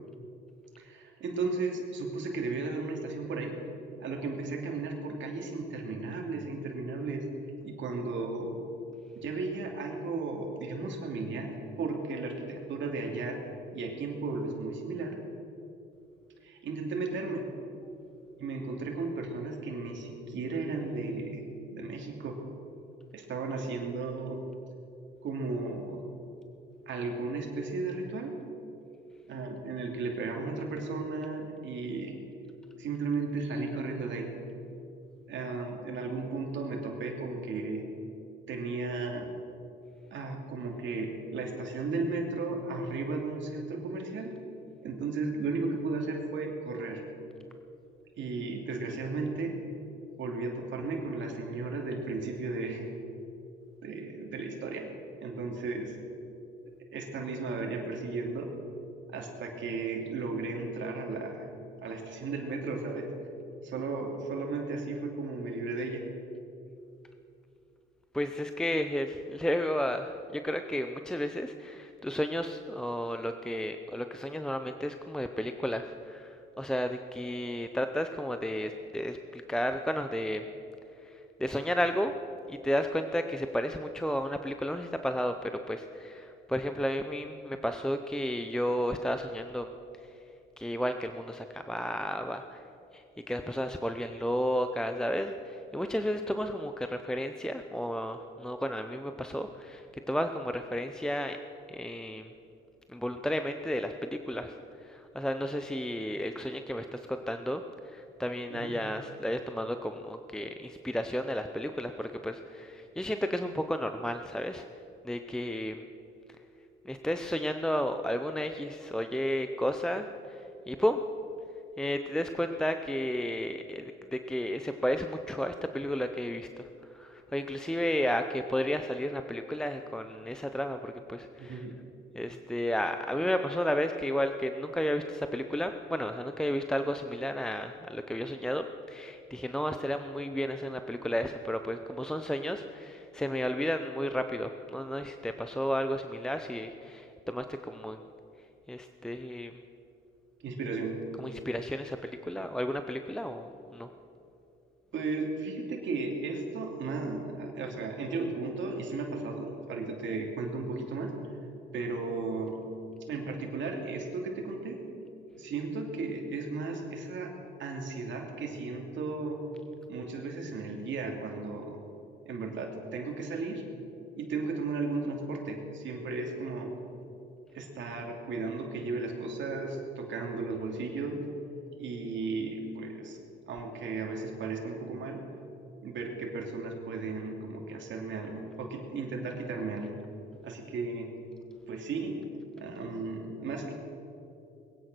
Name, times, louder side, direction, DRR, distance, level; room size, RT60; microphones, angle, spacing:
voice 1, 0.8-3.6 4.0-7.3 7.6-8.6 9.2-13.4 13.7-15.2 16.4-17.4 18.4-22.4 23.1-24.4 25.2-26.0 26.9-28.3 29.3-32.2 32.8-34.3 35.3-37.9 38.5-39.3 40.1-44.4 44.8-47.0 48.2-49.6 50.2-52.9 53.8-54.9 55.2-55.9 56.9-58.5 59.1-61.5 61.8-63.1 63.6-66.0 108.5-108.7 131.4-131.8 150.4-151.0 152.3-152.4 154.9-161.1 161.7-162.6 163.1-164.8 165.4-167.3 167.6-169.4 169.9-171.8 172.2-173.6 174.2-176.7 177.5-181.2 181.8-183.2 183.5-185.2 185.8-190.0 190.4-191.1 191.7-192.2 192.6-193.7, right 3 dB, 70° right, 1 dB, 2.7 m, -35 dB
voice 2, 68.1-80.4 81.0-82.1 82.5-85.3 85.7-89.7 90.6-92.6 92.9-101.4 101.7-102.3 102.9-104.6 104.8-114.7 115.0-115.8 116.9-121.0 121.8-123.8 124.1-126.7 126.9-131.7 132.1-148.0 148.7-149.5 151.2-153.9, equal, 5° left, 7 dB, 0.6 m, -32 dB
21.0 x 9.2 x 6.2 m, 2.7 s
cardioid pair, 90°, 20 cm